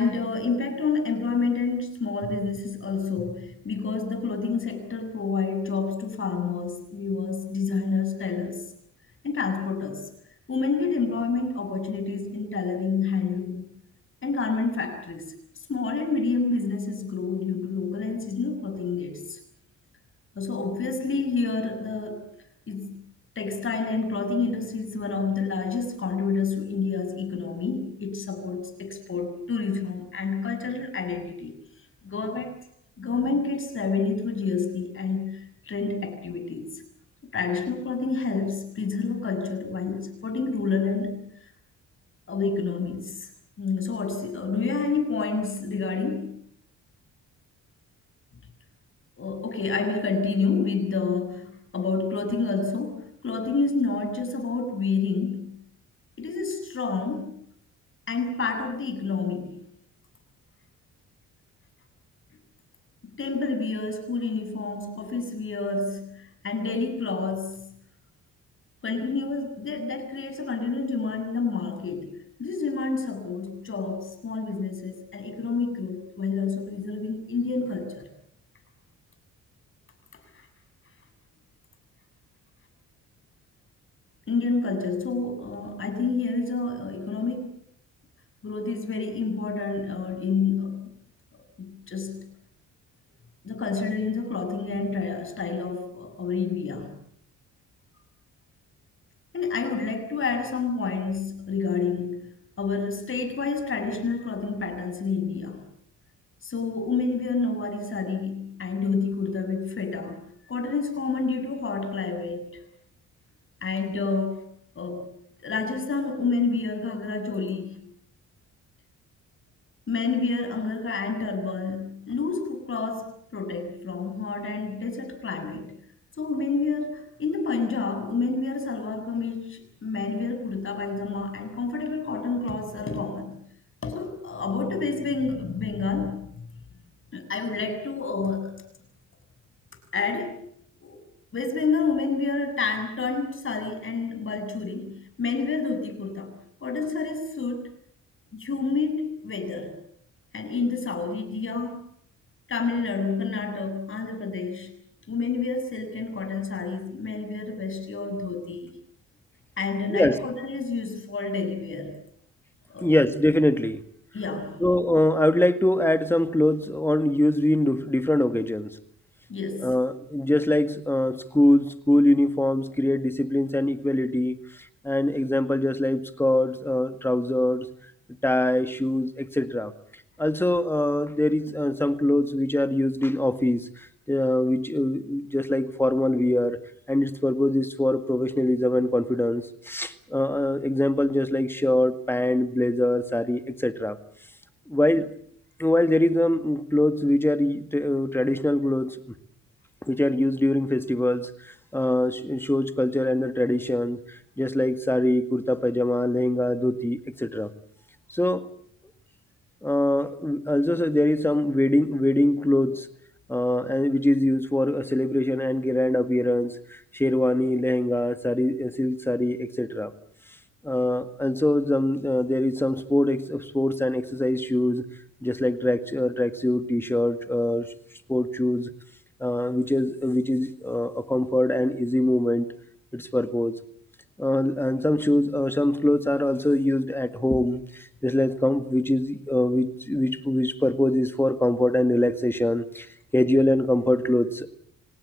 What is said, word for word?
and uh, impact on employment and small businesses also, because the clothing sector provide jobs to farmers, weavers, designers, tailors, and transporters. Women get employment opportunities in tailoring, handloom, and garment factories. Small and medium businesses grow due to local and seasonal clothing needs. So obviously here the it's textile and clothing industry is one of the largest contributors to India's economy. It supports export, tourism, and cultural identity. Government government gets revenue through G S T and trade activities. So traditional clothing helps preserve culture while supporting rural and our economies. Mm, So what's uh, do you have any points regarding? Uh, okay, I will continue with the about clothing also. Clothing is not just about wearing; it is a strong and part of the economy. Temple wear, school uniforms, office wears, and daily clothes continuous that, that creates a continuous demand in the market. This demand supports jobs, small businesses, and economic growth while also preserving Indian culture. Indian culture. So uh, I think here is a uh, economic growth is very important uh, in uh, just the considering the clothing and tri- style of uh, our India. And I would like to add some points regarding our state-wise traditional clothing patterns in India. So women wear Nawari sari and dhoti kurta with feta. Cotton is common due to hot climate. And uh, uh, Rajasthan women wear ghagra choli. Men wear angarka and turban. Loose cloths protect from hot and desert climate. So women wear in the Punjab, women wear salwar kameez, men wear kurta pajama, and comfortable cotton cloths are common. So uh, about the West Beng- Bengal, I would like to uh, add West Bengal women wear tan, turned sari and balchuri. Men wear dhoti kurta. Cotton saris suit humid weather. And in the South India, Tamil Nadu, Karnataka, Andhra Pradesh, women wear silk and cotton saris. Men wear vesti or dhoti. And night Yes, cotton is used for daily wear. Uh, yes, definitely. yeah. So uh, I would like to add some clothes on used in dif- different occasions. Yes. Uh, just like uh, schools, school uniforms create disciplines and equality. And example, just like skirts, uh, trousers, tie, shoes, et cetera. Also, uh, there is uh, some clothes which are used in office, uh, which uh, just like formal wear, and its purpose is for professionalism and confidence. Uh, uh, example, just like shirt, pant, blazer, sari, et cetera. While while there is some clothes which are uh, traditional clothes which are used during festivals, uh, sh- shows culture and the tradition, just like sari, kurta pajama, lehenga, dhoti, et cetera. So uh, also, so there is some wedding wedding clothes, uh, and which is used for a celebration and grand appearance, sherwani, lehenga, sari, uh, silk sari, et cetera. Uh, also, some uh, there is some sport ex- sports and exercise shoes, just like track uh, tracksuit, t-shirt, uh, sh- sport shoes, uh, which is which is uh, a comfort and easy movement. Its purpose. Uh, and some shoes, uh, some clothes are also used at home, just like com- which is uh, which which which purpose is for comfort and relaxation, casual and comfort clothes.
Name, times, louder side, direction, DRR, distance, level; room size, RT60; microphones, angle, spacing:
voice 1, 0.0-8.7 9.2-10.1 10.5-13.7 14.2-15.3 15.6-19.4 20.4-22.3 22.7-23.0 23.4-31.6 32.0-32.5 33.0-36.8 37.3-41.2 42.3-43.3 43.6-46.4 49.2-55.6 56.2-57.4 58.1-59.6 63.1-67.7 68.8-78.1 80.3-80.5 84.3-87.5 88.4-90.9 91.3-92.3 93.4-97.0 99.3-102.3 102.6-105.6 106.4-110.2 110.5-112.7 113.6-115.1 115.4-117.8 119.9-125.7 126.2-133.4 133.8-136.3 137.1-138.6 139.9-140.4 140.8-141.0 141.3-146.4 146.6-147.7 148.3-149.8 150.3-151.8 152.5-154.7 155.1-158.7 159.6-162.0 162.7-162.9 164.1-164.6 169.3-169.7, left 4 dB, 40° left, 7 dB, 7.4 m, -29 dB
voice 2, 162.8-163.8 164.6-168.8 169.6-174.4 174.8-177.7 178.2-179.7 180.2-186.6 186.9-194.0 194.7-195.1 195.6-199.0 199.8-207.5 208.1-208.5 209.6-212.9 213.3-219.9 220.6-224.8 225.2-227.7 228.1-228.7 229.2-232.5 232.9-233.5 234.2-242.9 243.1-244.5, left 1 dB, 5° left, 10 dB, 2.0 m, -23 dB
26.0 x 18.5 x 8.6 m, 0.65 s
cardioid pair, 90°, 30 cm